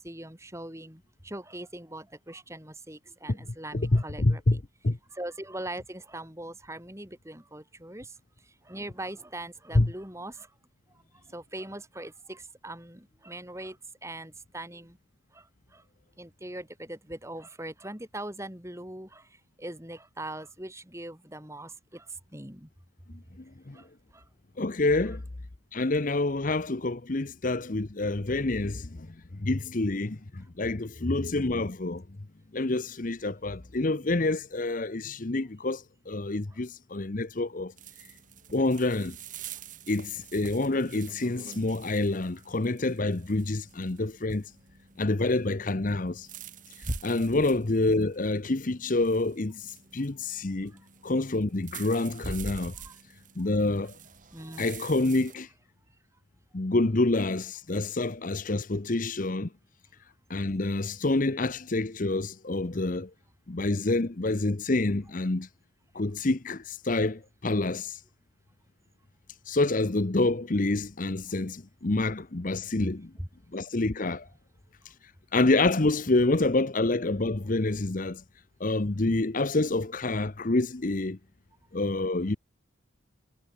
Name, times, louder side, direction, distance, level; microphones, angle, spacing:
voice 1, 0.0-4.6 5.1-8.1 8.7-10.5 11.3-15.0 15.3-15.4 15.7-15.8 16.2-19.2 19.6-22.1 22.3-22.7 23.7-23.8 24.1-24.2 47.3-47.6 52.8-52.9 54.3-54.7 72.8-72.9 73.2-73.3, right 1 dB, 15° right, 5.9 m, -41 dB
voice 2, 3.7-5.0 9.7-9.9 23.7-23.8 24.6-25.2 25.7-32.0 32.5-37.7 38.5-39.2 39.9-44.5 45.0-46.3 47.0-50.7 51.0-52.7 53.4-54.0 54.6-55.5 56.5-59.5 60.3-63.1 63.5-65.5 65.9-68.0 69.5-73.1 73.5-74.3 74.8-74.9 75.3-78.2 78.6-81.2 81.7-82.4, left 2 dB, 40° left, 0.9 m, -27 dB
beaded curtain, 37.8-55.3, right 3 dB, 40° right, 5.3 m, -45 dB
head